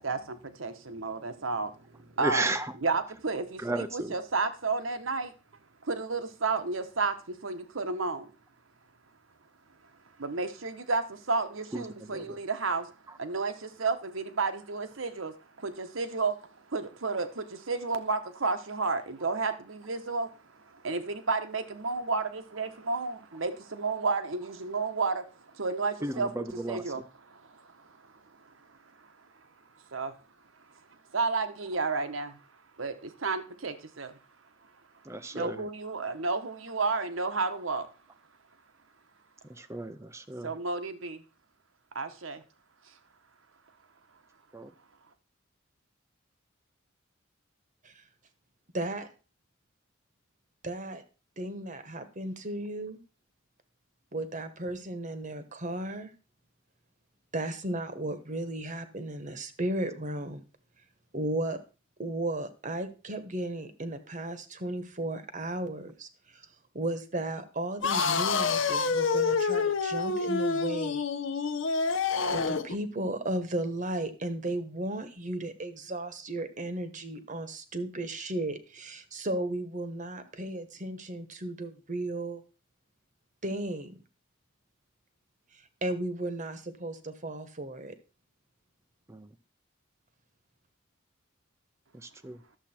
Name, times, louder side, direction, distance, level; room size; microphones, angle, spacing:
voice 1, 0.0-2.5 2.8-5.3 5.8-8.3 10.2-12.9 13.2-16.4 16.7-28.1 29.9-30.1 31.1-32.4 32.8-34.2 35.3-37.9 40.4-41.2 41.9-42.4, right 4 dB, 75° right, 1.2 m, -32 dB
voice 2, 2.2-2.7 3.6-4.1 11.7-12.4 26.0-26.8 35.1-35.7 39.5-40.5 44.5-44.7 89.1-89.3 91.9-92.4, right 2 dB, 15° right, 0.5 m, -34 dB
voice 3, 48.7-49.1 50.6-51.0 51.4-53.0 54.1-56.1 57.3-60.4 61.1-61.6 62.0-66.4 66.7-71.0 72.3-82.4 83.4-84.0 85.5-87.9, right 1 dB, 40° right, 1.1 m, -35 dB
sound 1, 67.8-72.7, left 4 dB, 65° left, 0.9 m, -27 dB
11.5 x 7.4 x 4.4 m
head